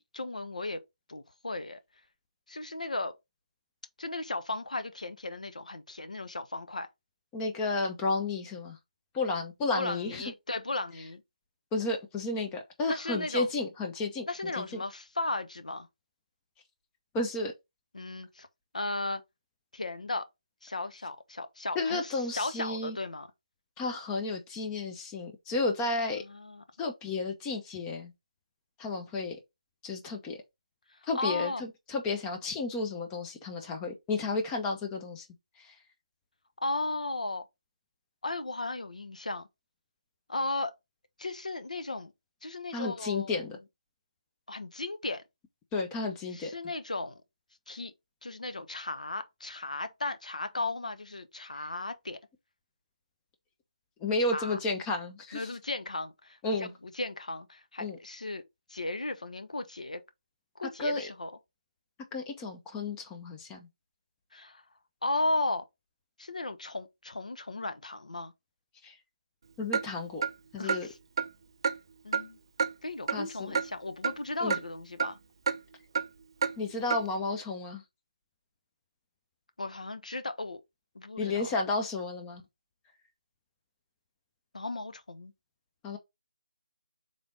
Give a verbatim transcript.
中文我也不会耶，是不是那个就那个小方块，就甜甜的那种，很甜那种小方块？那个 brownie 是吗？布朗布朗尼，对，布朗尼，不是不是那个，但是很接近，很接近。那是那种什么 fudge 吗？不是，嗯呃，甜的，小小小小，这个东西小小的，对吗？它很有纪念性，只有在特别的季节，他们会就是特别特别、哦、特特别想要庆祝什么东西，他们才会你才会看到这个东西。哦，哎，我好像有印象，呃，就是那种就是那种很经典的，很经典，对，它很经典，是那种提就是那种茶茶蛋茶糕吗？就是茶点。没有这么健康，没有这么健康，比较不健康，嗯、还是节日逢年过节过节的时候，它跟一种昆虫很像。哦，是那种虫虫虫软糖吗？不是糖果，它是，嗯，跟一种昆虫很像，我不会不知道这个东西吧？嗯、你知道毛毛虫吗？我好像知道哦。你联想到什么了吗？毛毛虫，毛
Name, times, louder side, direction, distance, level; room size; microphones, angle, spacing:
voice 1, 0.1-0.8 1.1-1.8 2.5-3.1 4.0-6.9 9.8-11.2 12.9-13.5 14.3-15.9 17.9-18.5 18.7-19.2 19.7-20.3 20.6-23.3 26.2-26.6 31.1-31.7 36.6-37.4 38.2-39.5 40.3-40.7 41.2-42.1 42.4-43.5 44.5-45.2 46.3-47.2 47.7-47.9 48.2-52.2 54.3-54.6 55.3-58.4 58.7-60.0 60.6-61.3 64.3-64.6 65.0-65.6 66.2-68.3 70.6-71.0 72.0-72.4 72.8-75.2 79.6-80.6 80.9-81.5 84.5-85.3, left 2 dB, 70° left, 0.7 m, -35 dB
voice 2, 7.3-8.8 9.1-10.3 11.7-14.2 14.6-14.8 17.1-17.5 21.8-23.0 23.8-26.2 26.8-28.1 28.8-29.4 29.8-30.4 31.1-35.3 42.7-43.6 45.7-46.5 54.0-55.5 56.4-56.7 57.8-58.0 60.8-61.0 62.1-63.7 68.8-68.9 69.6-70.2 70.5-70.9 73.1-73.6 74.4-74.6 76.6-77.8 81.2-82.4 85.8-86.0, left 3 dB, 10° left, 0.5 m, -32 dB
Clock, 69.7-69.8 70.2-70.3 70.7-70.8 71.2-71.3 71.6-71.8 72.1-72.2 72.6-72.7 73.1-73.2 73.5-73.7 74.0-74.1 74.5-74.6 75.0-75.1 75.5-75.6 75.9-76.1 76.4-76.5 76.9-77.0, right 6 dB, 40° right, 0.4 m, -28 dB
3.6 x 3.4 x 3.7 m
figure-of-eight pair, 150°, 4 cm